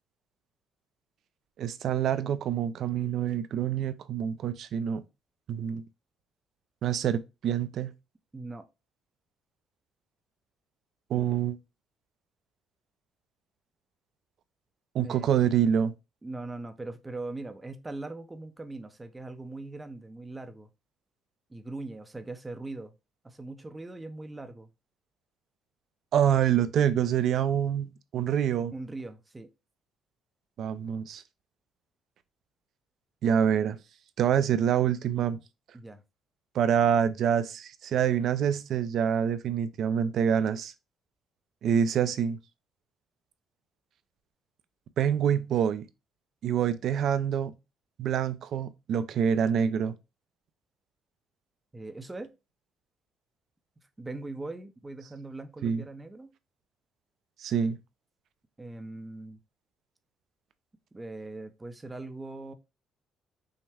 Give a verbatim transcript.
Es tan largo como un camino y gruñe como un cochino. Mm, Una serpiente. No, Un, un eh, cocodrilo. no, no, no, pero, pero mira, es tan largo como un camino, o sea que es algo muy grande, muy largo. Y gruñe, o sea que hace ruido, hace mucho ruido y es muy largo. Ay, lo tengo, sería un, un río. Un río, sí. Vamos. Y a ver, te voy a decir la última Ya, para ya, si si adivinas este, ya definitivamente ganas. Y dice así, vengo y voy, y voy dejando blanco lo que era negro. Eh, eso es. Vengo y voy, voy dejando blanco lo que Sí, era negro. sí. Em, eh, puede ser algo,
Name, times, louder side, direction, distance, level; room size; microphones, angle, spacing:
voice 1, 1.6-5.0 5.5-5.8 6.8-7.9 11.1-11.6 14.9-15.9 26.1-28.7 30.6-31.2 33.2-33.8 34.2-35.4 36.5-40.7 41.6-42.4 45.0-45.8 46.4-47.5 48.0-49.9 55.6-55.8 57.4-57.8, right 8 dB, 60° right, 0.5 m, -26 dB
voice 2, 8.3-8.6 15.0-15.3 16.2-20.7 21.5-22.9 23.2-24.7 28.7-29.5 35.7-36.0 51.7-52.3 54.0-56.3 58.6-59.4 60.9-62.5, right 2 dB, 15° right, 0.6 m, -40 dB
5.6 x 2.1 x 3.4 m
cardioid pair, 120°, 0 cm